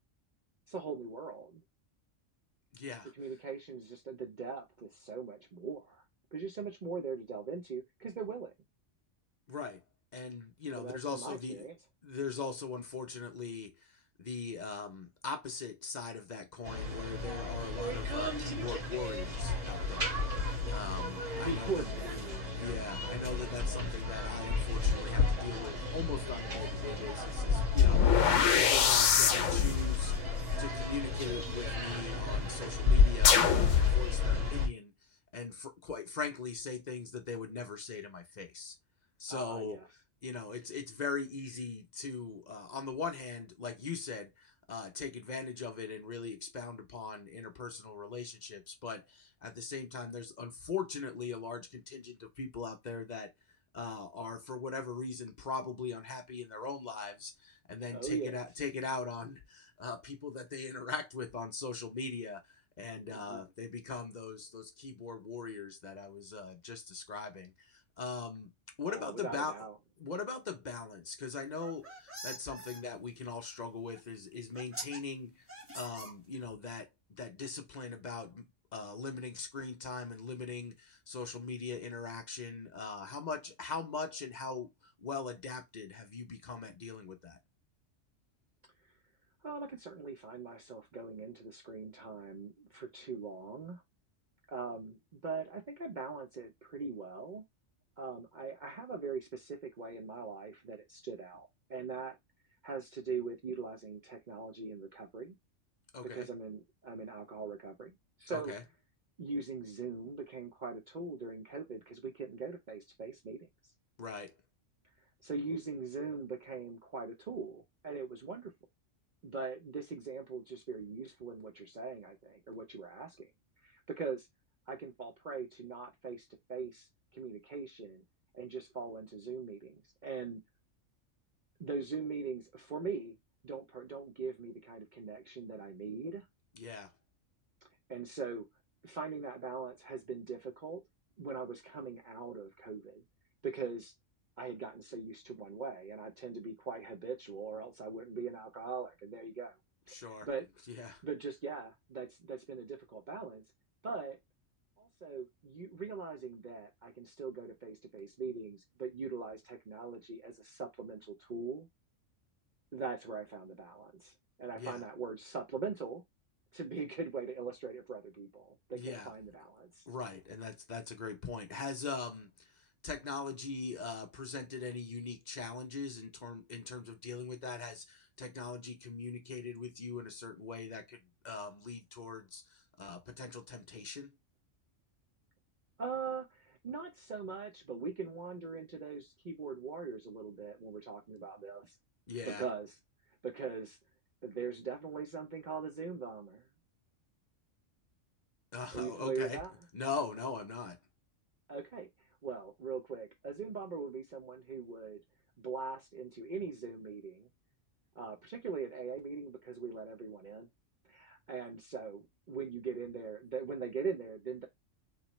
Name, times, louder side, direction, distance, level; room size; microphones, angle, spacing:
voice 1, 0.7-1.6 3.1-6.0 6.3-8.5 10.7-11.7 21.4-22.6 39.3-39.8 57.9-58.4 63.1-63.4 68.9-69.7 88.8-88.9 89.4-93.8 94.5-97.4 98.0-102.2 102.6-105.4 106.1-108.5 109.2-113.5 115.2-118.5 119.2-123.3 123.6-124.3 124.7-128.0 128.3-130.4 131.6-133.2 133.4-136.3 137.9-138.5 138.8-140.8 141.2-143.0 143.4-143.9 144.4-149.6 149.9-150.5 151.0-153.4 153.8-154.2 154.8-161.7 162.7-164.1 164.4-166.0 166.5-169.9 185.8-191.8 192.2-192.8 193.2-193.8 194.2-196.5 198.7-199.5 201.5-205.0 205.4-207.3 208.0-210.5 210.9-214.5, right 5 dB, 50° right, 0.6 m, -41 dB
voice 2, 2.7-3.1 9.5-9.8 10.1-11.7 12.0-21.8 22.6-30.1 30.6-38.8 39.2-39.8 40.2-53.3 53.7-68.5 68.8-69.6 70.0-75.5 75.7-78.4 78.7-87.4 105.9-106.3 108.3-108.6 114.0-114.3 136.5-136.9 149.9-150.3 150.7-151.0 164.5-164.8 168.7-169.1 169.9-184.1 192.1-192.4 198.5-199.4 199.7-200.8, left 5 dB, 45° left, 0.6 m, -41 dB
sound 1, 16.6-34.7, left 3 dB, 75° right, 2.4 m, -33 dB
sound 2, 26.0-26.2 27.7-31.8 33.2-34.6, left 8 dB, 80° left, 1.0 m, -26 dB
sound 3, 71.5-72.8 73.9-74.0 74.5-75.0 75.5-76.6, right 1 dB, 10° right, 1.5 m, -44 dB
4.1 x 3.1 x 3.0 m
omnidirectional pair, 1.3 m